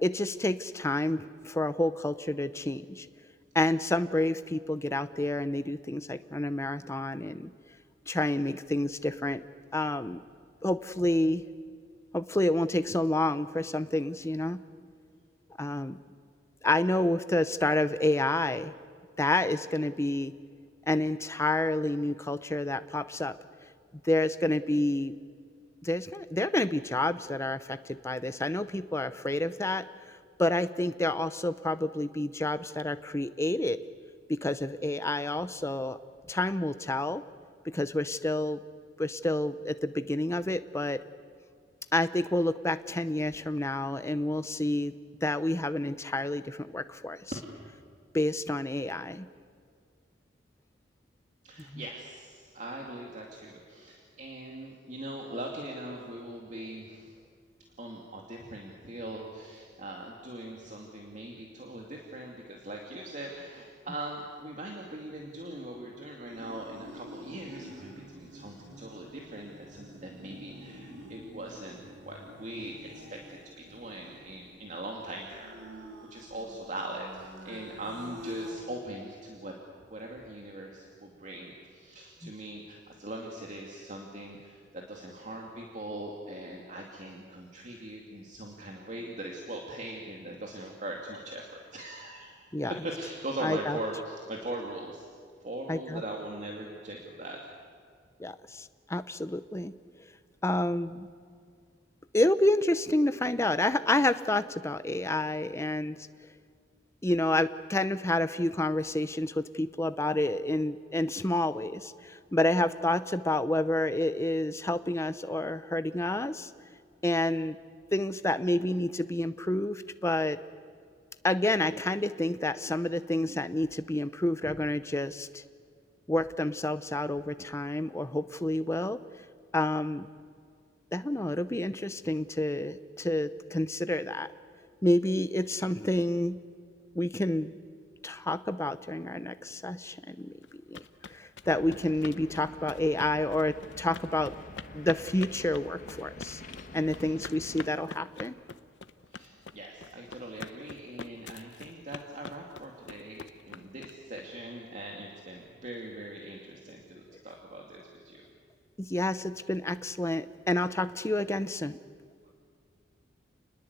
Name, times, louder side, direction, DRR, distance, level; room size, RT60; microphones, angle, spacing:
voice 1, 0.0-3.1 3.5-7.5 8.1-9.4 9.7-10.2 10.6-11.4 12.1-14.6 15.6-16.0 16.6-18.7 19.2-20.3 20.9-23.4 24.0-25.1 25.8-29.8 30.4-33.8 34.3-36.0 36.3-37.2 37.6-38.6 39.0-41.0 41.9-45.0 45.2-47.2 48.1-49.3 51.7-51.8 82.2-82.3 92.5-92.7 93.4-93.8 95.7-96.0 98.2-99.7 100.4-101.1 102.1-106.0 107.0-116.5 117.0-117.6 117.9-120.4 121.2-125.4 126.1-129.0 129.5-130.1 130.9-134.3 134.8-136.4 136.9-137.5 138.0-140.3 140.7-140.8 141.1-144.3 144.7-146.4 146.7-148.3 158.8-161.8, left 1 dB, 15° left, 12 dB, 0.7 m, -29 dB
voice 2, 51.4-57.1 57.8-79.5 79.9-95.1 95.4-97.4 146.8-147.1 149.1-158.2, right 1 dB, 40° right, 0 dB, 2.5 m, -41 dB
sound 1, 66.3-78.5, equal, 90° right, 5.4 m, -47 dB
sound 2, 140.4-154.2, left 4 dB, 80° left, 0.8 m, -45 dB
sound 3, 141.4-147.7, left 2 dB, 45° left, 1.3 m, -48 dB
29.0 x 20.5 x 8.2 m, 2.2 s
head